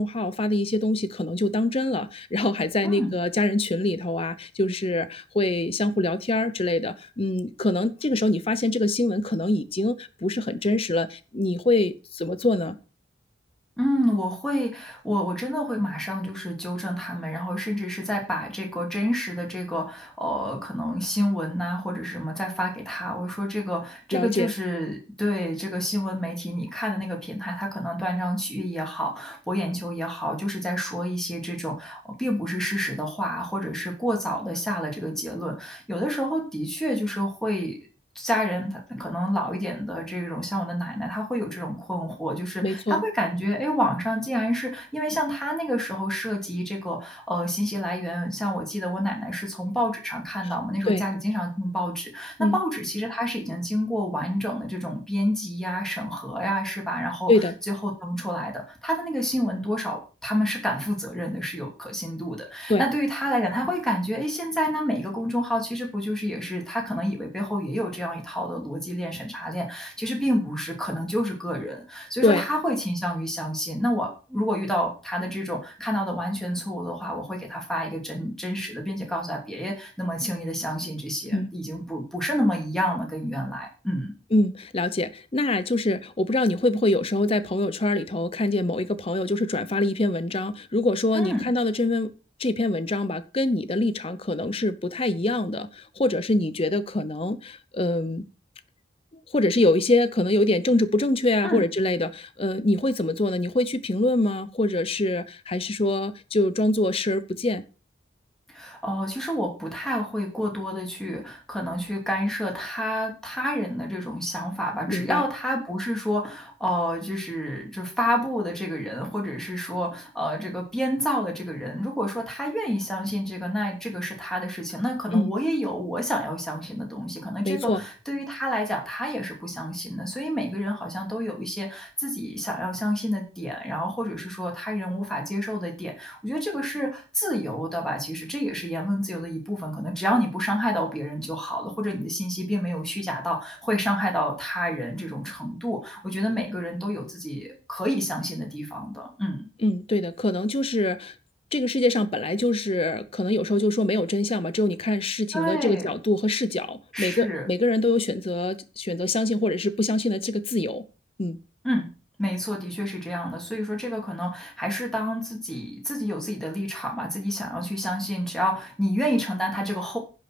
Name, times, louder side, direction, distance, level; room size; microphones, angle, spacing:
voice 1, 0.0-12.8 24.1-24.5 42.6-43.0 50.9-51.0 52.4-52.6 57.3-57.5 62.7-62.8 72.2-72.4 81.3-81.5 84.3-92.1 92.4-98.2 99.3-107.6 114.9-115.2 125.1-125.3 127.4-127.8 149.6-151.1 151.5-160.8 161.2-161.4, left 2 dB, 30° left, 0.7 m, -24 dB
voice 2, 13.8-37.8 38.1-57.3 57.7-84.1 91.1-91.5 101.4-101.6 108.5-149.5 155.3-155.8 156.9-157.5 161.6-161.9 162.2-170.0, equal, 5° left, 2.9 m, -29 dB
10.5 x 5.7 x 6.1 m
head